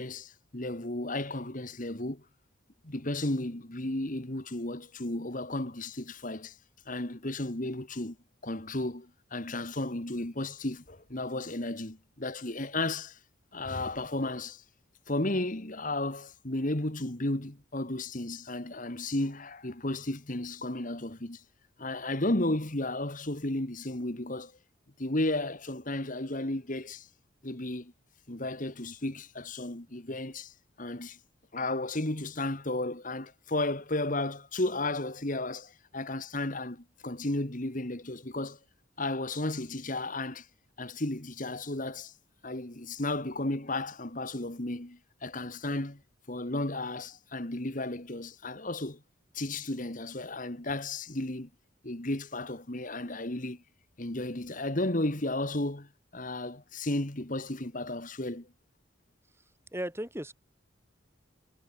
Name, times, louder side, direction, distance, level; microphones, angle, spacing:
voice 1, 0.0-2.2 2.8-6.6 6.9-8.2 8.4-13.2 13.5-14.6 15.1-21.4 21.8-24.5 25.0-27.1 27.4-27.9 28.3-31.2 31.5-38.6 39.0-40.5 40.8-42.1 42.4-46.0 46.3-49.0 49.3-51.5 51.8-53.6 54.0-58.5, left 2 dB, 40° left, 2.0 m, -33 dB
voice 2, 59.7-60.3, equal, 10° right, 7.2 m, -35 dB
head